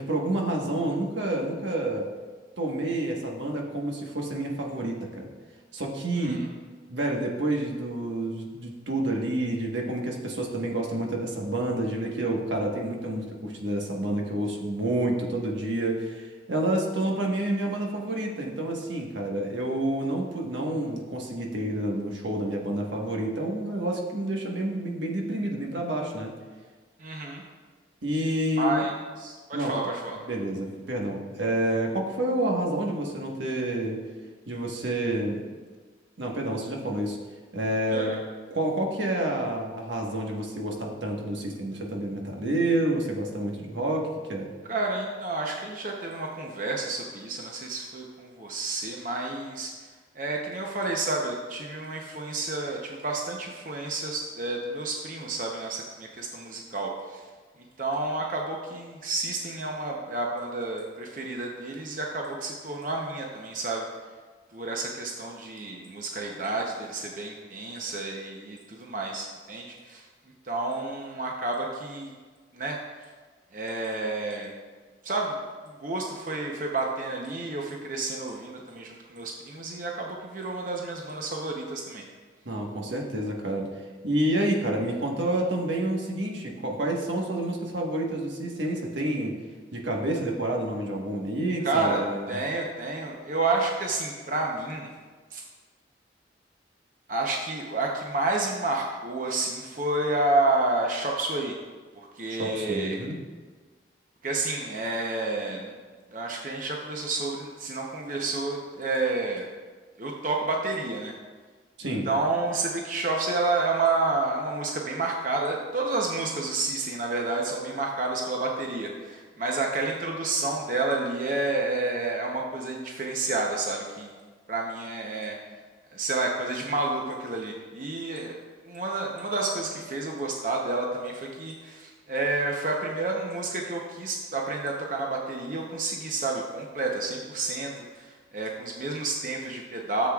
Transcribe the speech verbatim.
por alguma razão, eu nunca, nunca tomei essa banda como se fosse a minha favorita, cara. Só que, velho, depois do, de tudo ali, de ver como que as pessoas também gostam muito dessa banda, de ver que eu, cara, tem muita música curtida dessa banda que eu ouço muito, todo dia, ela se tornou pra mim a minha banda favorita. Então, assim, cara, eu não, não consegui ter ido no show da minha banda favorita, é um negócio que me deixa bem, bem, bem deprimido, bem pra baixo, né? Uhum. E... Mas... Pode não, falar, pode falar. Beleza, perdão. É, qual que foi a razão de você não ter... De você... Não, perdão, você já falou isso. É, qual, qual que é a, a razão de você gostar tanto do System? Você também é metaleiro? Você gosta muito de rock? O que é? Cara, não, acho que a gente já teve uma conversa sobre isso. Não sei se foi com você, mas... É que nem eu falei, sabe? Eu tive uma influência... Tive bastante influências é, dos meus primos, sabe? Nessa minha questão musical. Então acabou que System é, uma, é a banda preferida deles e acabou que se tornou a minha também, sabe? Por essa questão de musicalidade, dele ser bem intensa e, e tudo mais, entende? Então acaba que, né? É, sabe? O gosto foi, foi batendo ali, eu fui crescendo ouvindo também junto com meus primos e acabou que virou uma das minhas bandas favoritas também. Não, com certeza, cara. E aí, cara, me conta também o seguinte, quais são suas músicas favoritas do System? Você tem de cabeça decorado o nome de algum aí? Cara, tenho, tenho. Eu acho que, assim, pra mim, acho que a que mais me marcou, assim, foi a Chop Suey. Porque, Chop Suey. Porque, assim, é, eu acho que a gente já conversou sobre, se não conversou, é, eu toco bateria, né? Sim. Então você vê que Chop Suey ela é uma, uma música bem marcada. Todas as músicas do System, na verdade, são bem marcadas pela bateria. Mas aquela introdução dela ali é, é uma coisa diferenciada, sabe? Que pra mim é, é, sei lá, é coisa de maluco aquilo ali. E uma, uma das coisas que fez eu gostar dela também foi que é, foi a primeira música que eu quis aprender a tocar na bateria e eu consegui, sabe? Completa, cem por cento, é, com os mesmos tempos de pedal.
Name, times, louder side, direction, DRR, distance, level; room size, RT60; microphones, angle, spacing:
voice 1, 0.0-2.1 2.6-5.3 5.7-6.4 6.9-26.3 28.0-28.8 29.5-29.7 30.3-34.0 34.5-35.4 36.2-37.2 37.5-38.1 38.5-44.5 82.4-83.7 84.0-89.3 89.7-92.3 102.3-103.2 111.8-112.1, right 1 dB, 80° right, 0 dB, 1.3 m, -29 dB
voice 2, 6.2-6.5 27.0-27.4 28.5-30.2 37.9-38.2 44.7-49.7 50.1-57.2 57.8-63.9 64.5-70.1 70.4-72.1 72.5-72.8 73.5-74.5 75.0-75.4 75.7-82.0 91.6-92.0 92.3-94.9 95.3-95.4 97.1-101.5 101.9-103.0 104.2-105.8 106.1-109.5 110.0-111.1 111.8-124.2 124.5-125.3 125.9-128.4 128.6-140.1, right 2 dB, 45° right, -1 dB, 0.8 m, -30 dB
13.5 x 7.6 x 2.4 m, 1.4 s
head